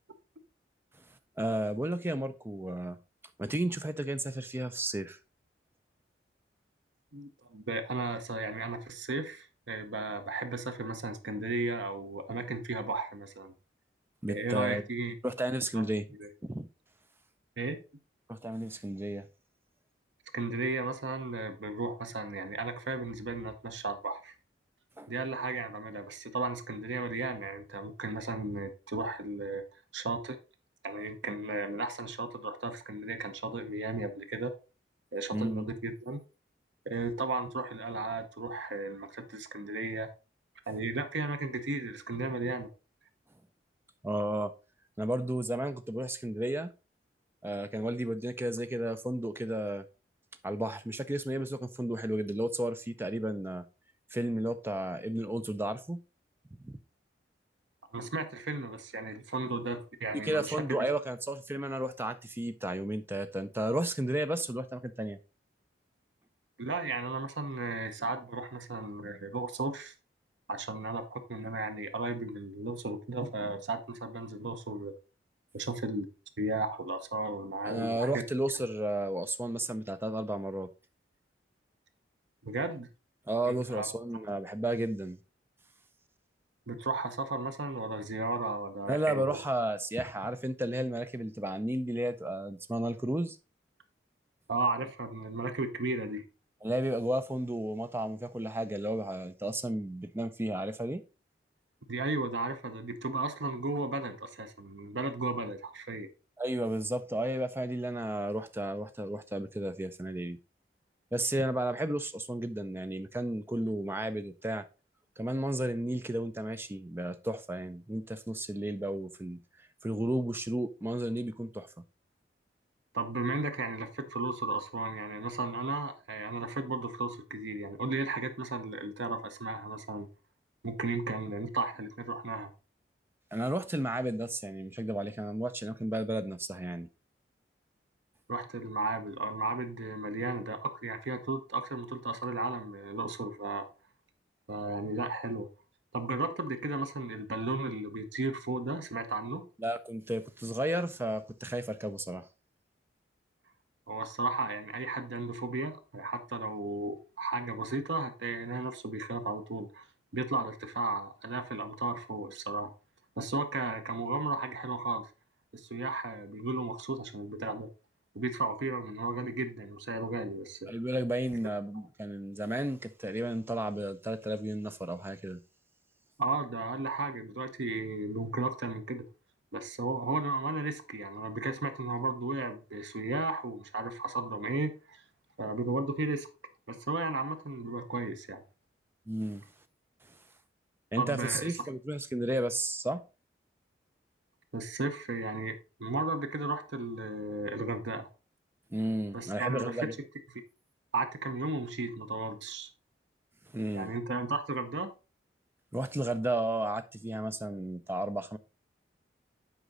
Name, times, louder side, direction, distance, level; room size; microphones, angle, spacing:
voice 1, 1.4-3.0 3.4-5.2 14.2-14.8 15.2-16.1 16.4-16.7 18.3-19.3 25.0-25.1 35.3-35.7 44.0-44.5 45.0-46.7 47.4-49.8 50.4-53.7 54.1-56.0 56.6-56.8 60.2-65.2 77.6-80.7 83.3-85.2 88.9-93.4 96.6-101.0 106.4-110.4 111.1-114.7 115.2-119.4 119.8-121.7 133.3-136.9 149.6-152.3 170.7-175.4 189.1-189.4 190.1-190.2 190.9-193.0 198.7-199.9 203.5-203.9 205.7-208.4, right 1 dB, 15° right, 0.5 m, -33 dB
voice 2, 7.1-13.5 14.3-15.1 15.7-15.8 16.2-16.3 17.6-17.8 20.3-24.3 25.1-29.6 29.9-30.4 30.8-34.5 35.1-36.2 36.9-40.1 40.7-42.7 57.9-60.9 66.6-69.9 70.5-74.9 75.5-76.1 76.4-78.2 82.4-82.9 83.5-83.9 86.7-89.4 94.5-96.2 101.9-106.1 122.9-130.1 130.6-132.5 138.3-143.7 144.5-145.5 145.9-149.4 153.9-159.8 160.1-162.7 163.2-165.1 165.5-167.7 168.1-170.7 176.2-179.1 179.5-185.0 185.4-186.3 186.7-188.4 191.0-191.5 194.5-195.5 195.8-198.1 199.1-199.8 200.9-202.7 203.7-204.9, right 3 dB, 80° right, 0.9 m, -34 dB
8.1 x 5.1 x 3.8 m
head